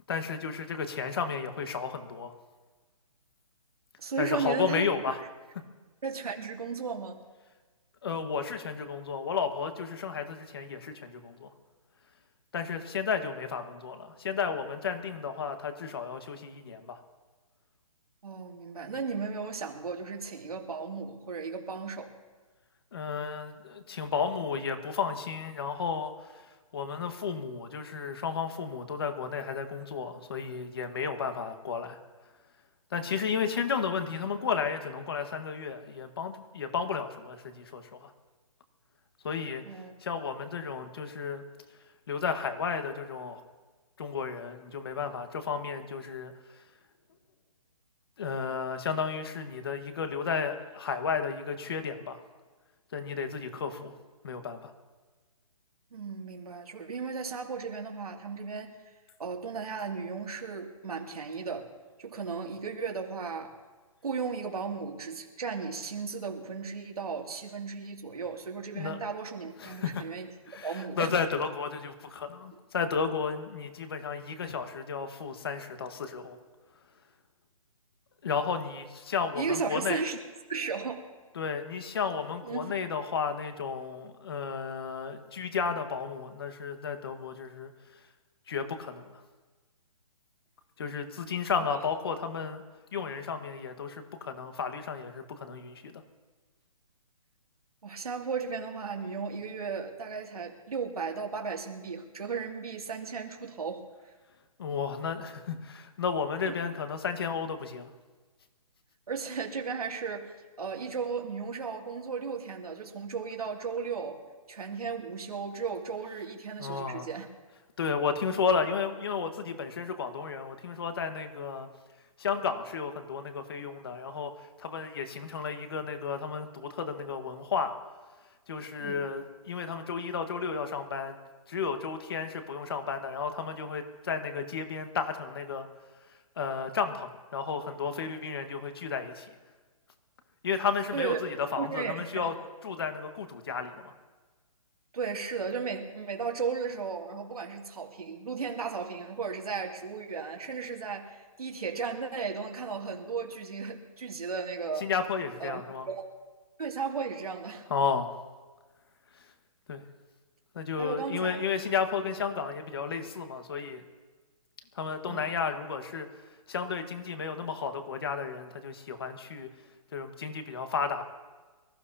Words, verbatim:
但是就是这个钱上面也会少很多，但是好过没有吧。是全职工作吗？呃，我是全职工作，我老婆就是生孩子之前也是全职工作，但是现在就没法工作了。现在我们暂定的话，她至少要休息一年吧。哦，明白。那你们有没有想过，就是请一个保姆或者一个帮手？嗯、呃，请保姆也不放心，然后我们的父母就是双方父母都在国内还在工作，所以也没有办法过来。但其实因为签证的问题，他们过来也只能过来三个月，也帮也帮不了什么，实际说实话。所以像我们这种就是留在海外的这种中国人，你就没办法，这方面就是呃，相当于是你的一个留在海外的一个缺点吧，这你得自己克服，没有办法。嗯，明白。就是因为在新加坡这边的话，他们这边呃东南亚的女佣是蛮便宜的，就可能一个月的话，雇佣一个保姆只占你薪资的五分之一到七分之一左右，所以说这边大多数年轻人是不愿意保姆。那在德国这就不可能，在德国你基本上一个小时就要付三十到四十欧。然后你像我们国内，对你像我们国内的话，那种呃居家的保姆，那是在德国就是绝不可能的，就是资金上啊，包括他们用人上面也都是不可能，法律上也是不可能允许的。哇，新加坡这边的话，女佣一个月大概才六百到八百新币，折合人民币三千出头。哇，那那我们这边可能三千欧都不行。而且这边还是呃一周女佣是要工作六天的，就从周一到周六全天无休，只有周日一天的休息时间。哦、对，我听说了，因为因为我自己本身是广东人，我听说在那个香港是有很多那个菲佣的，然后他们也形成了一个那个他们独特的那个文化，就是因为他们周一到周六要上班，只有周天是不用上班的，然后他们就会在那个街边搭成那个。呃，帐篷，然后很多菲律宾人就会聚在一起，因为他们是没有自己的房子，他们需要住在那个雇主家里的嘛。对，是的，就每每到周日的时候，然后不管是草坪、露天大草坪，或者是在植物园，甚至是在地铁站内，都能看到很多聚集聚集的那个。新加坡也是这样，是吗？对，新加坡也是这样的。哦，对，那就因为因为新加坡跟香港也比较类似嘛，所以。他们东南亚如果是相对经济没有那么好的国家的人，他就喜欢去这种经济比较发达，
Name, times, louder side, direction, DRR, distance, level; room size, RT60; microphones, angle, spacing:
voice 1, 0.1-2.3 4.2-5.2 8.0-11.5 12.5-17.0 22.9-26.4 26.7-32.0 32.9-38.1 39.2-39.6 40.0-41.4 42.1-43.4 44.0-46.3 48.2-52.2 52.9-53.9 54.2-54.7 68.7-69.0 69.6-70.0 70.5-76.4 78.2-80.0 81.3-87.7 88.5-89.2 90.8-92.6 92.9-96.0 104.6-107.9 116.6-117.1 117.8-121.7 122.2-127.7 128.5-131.2 131.5-135.7 136.4-139.3 140.4-142.3 142.6-143.9 154.8-155.9 157.7-158.1 159.7-159.8 160.5-163.8 164.7-166.1 166.5-169.5 169.9-171.0, left 6 dB, 40° left, 8 dB, 1.5 m, -33 dB
voice 2, 4.0-4.9 6.0-7.2 18.2-22.1 39.6-39.9 55.9-58.9 59.2-61.7 62.0-63.5 64.0-70.3 70.5-71.2 79.4-80.2 80.5-81.0 82.4-82.7 91.6-91.7 97.8-103.9 106.4-106.5 109.1-114.2 114.5-117.3 128.8-129.0 140.9-142.3 144.9-154.9 155.4-155.6 155.9-156.0 156.6-157.7 160.8-161.4 165.1-165.3, right 5 dB, 85° right, 1 dB, 2.6 m, -35 dB
25.0 x 15.0 x 2.8 m, 1.3 s
hypercardioid pair, 175°, 19 cm